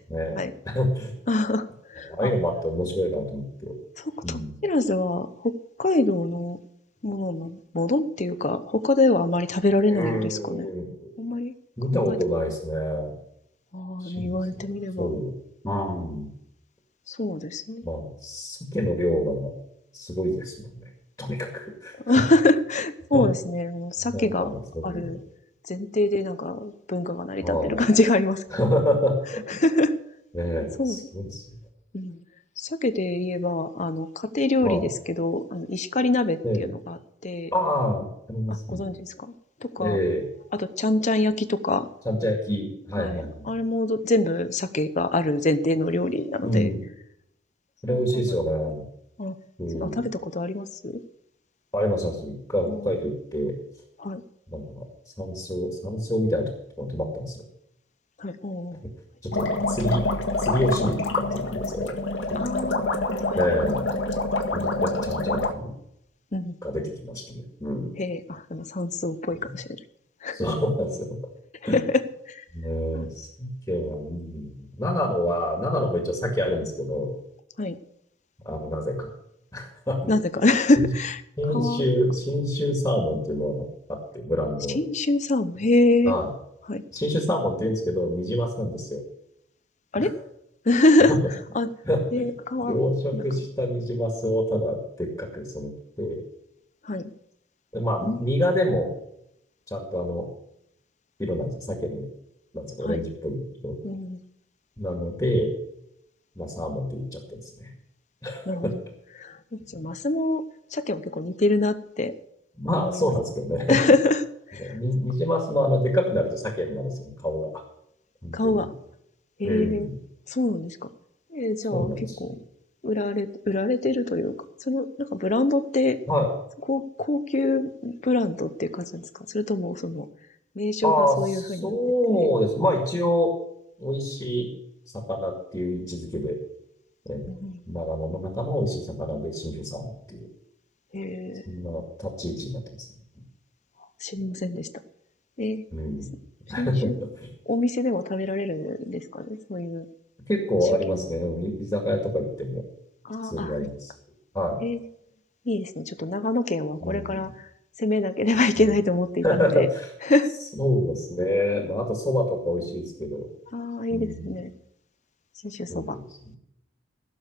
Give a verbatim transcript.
ね。はい。ああいうのもあって面白いなと思って。そうか、トンうん。テラスは北海道のものなのものっていうか、他ではあまり食べられうないんですかね。ん。あんまり見たこ考えた。とないですね。ああ、言われてみれば。そう。うん。そうですね。まあ、鮭の量がすごいですもんね。とにかく。そうですね。もう鮭なんがか、そう。ある前提でなんか文化が成り立ってる感じがありますけど。はい。ねえ、そう。すごいですよね。うん。鮭で言えば、あの、家庭料理ですけど、あの、石狩鍋っていうのがあって、ああ、ありまあ、ごすね。存知ですかとか、ええ、あと、ちゃんちゃん焼きとか、ちゃんちゃん焼き、はいはい。はい。あれも全部鮭がある前提の料理なので、うん。それ美味しいですよね。あ、あ、うん。食べたことありますあります、あります。一回うん北海道行って、はい。なんか、山荘、山荘みたいなところに泊まったんですよ。はい。おーちょっと釣り、釣りをしに行ったんですよ。ええ、やっぱちゃんちゃんうん。が出てきましたね。うん。へえ、あ、でも山椒っぽいかもしれない。そうなんですよ。ねえ、鮭は、うん、長野は、長野も一応鮭あるんですけど、はい。あの、なぜか。なぜか。信川、州、信州サーモンっていうのがあって、ブランド。信州サーモン。へえ。あ、はい。信州サーモンって言うんですけど、ニジマスなんですよ。あれあ、で、川、養なん殖か、したニジマスをただでっかく染めて、はい。でまあ、ん身がでも、ちゃんとあの、色なんですよ。鮭の、なんですか、オはい。レンジっぽい色。うん。なので、まあ、サーモンって言っちゃってるんですね。なるほど。じゃあマスも鮭も結構似てるなってまあ、そうなんで思います。すけどね。にニジマスのあの、でっかくなると鮭になるんですよ、顔が。本当顔が。に。へえ、うん。そうなんですか。えーじゃそうあなんですよ。結構売られ、売られてるというか、その、なんかブランドって、はい。高、高級ブランドっていう感じなんですかそれともその、名称がああ、そういう風になってて、そうです。まあ一応、美味しい魚っていう位置づけで、えうん、長野の中の美味しい魚で信州サーモンっていう、へそえ、んな立ち位置になってます知りませんでした。えーね。うん。新種、お店でも食べられるんですかねそういう結構ありま鮭。すね。うん居酒屋とか行っても普ああ、通にあります。えはーいいですね。ちょっと長野県はい。うん。これから攻めなければいけないと思っていたので、そうですね。まあ、あと蕎麦とか美味しいですけど。ああ、いいですうん。ね。信州そば。そうですね。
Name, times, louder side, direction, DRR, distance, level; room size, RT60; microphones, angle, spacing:
voice 1, 0.1-1.1 2.1-3.7 4.2-4.6 9.9-11.1 11.8-13.2 14.0-14.7 15.0-15.3 15.6-16.3 17.8-19.5 19.9-20.8 21.2-22.2 23.1-23.3 24.1-25.2 27.4-27.8 28.5-29.6 30.3-31.4 34.6-34.9 36.4-36.7 37.5-38.8 39.8-40.3 42.1-43.5 46.4-46.8 47.8-48.9 49.6-50.0 51.7-53.5 54.5-54.8 55.2-56.5 56.8-57.4 59.3-60.0 60.4-61.9 62.3-62.6 63.3-63.8 64.5-65.7 66.6-67.9 69.3-69.6 70.3-71.2 71.6-71.8 72.5-77.1 78.4-79.1 79.5-80.1 80.8-80.9 81.4-84.8 86.1-86.3 86.9-89.0 90.0-90.1 91.1-91.2 91.8-92.3 92.6-95.7 96.0-96.2 97.7-98.9 99.7-100.3 101.2-102.1 102.5-103.8 104.8-105.5 106.4-107.7 108.2-108.7 112.6-113.8 114.6-117.5 118.2-118.7 119.4-119.9 121.7-122.4 126.1-126.3 130.8-133.3 133.8-134.5 134.9-136.4 137.1-137.3 137.7-140.3 141.5-142.9 145.7-146.1 146.5-147.3 150.3-152.6 153.2-153.9 154.3-154.6 156.8-157.3 158.6-158.7 159.2-159.9 160.5-163.3 163.9-164.3 165.7-166.0, left 1 dB, 15° left, 1 dB, 2.1 m, -27 dB
voice 2, 1.3-1.7 1.9-2.3 4.0-5.5 5.8-6.6 7.0-10.7 11.2-11.5 11.9-12.2 13.7-15.1 17.1-17.8 22.1-24.5 24.8-25.2 25.7-28.4 29.5-29.9 30.8-31.0 31.9-32.2 32.6-37.0 37.2-37.5 38.5-39.3 39.6-40.0 40.5-41.9 43.0-46.7 47.9-48.4 49.2-49.3 49.8-51.0 52.7-53.0 54.0-54.2 58.2-58.8 62.3-62.8 63.3-63.4 66.3-66.5 68.0-69.7 70.2-70.4 71.7-72.3 72.9-73.0 77.6-77.8 80.1-81.2 81.5-81.9 84.7-86.2 86.7-86.8 89.9-90.1 90.7-91.2 91.5-91.7 92.1-92.8 93.1-93.2 96.9-97.1 98.0-98.2 102.8-103.0 103.8-104.2 108.5-108.8 109.2-110.4 110.7-112.1 112.8-113.1 113.7-114.8 118.3-118.7 119.4-119.9 120.3-120.8 121.3-121.9 122.2-122.3 122.8-124.3 124.7-126.0 126.7-130.0 130.6-131.7 132.1-132.3 137.3-137.6 140.9-141.4 144.0-144.7 145.4-145.6 146.6-146.9 147.5-149.9 150.9-151.0 153.0-153.7 154.6-154.8 155.5-157.3 157.8-159.7 160.1-160.3 163.5-164.5 165.4-166.0, left 2 dB, 40° left, 12 dB, 0.8 m, -25 dB
sound 1, 59.3-65.5, left 2 dB, 70° left, 1.9 m, -26 dB
16.0 x 7.1 x 6.6 m, 0.75 s
head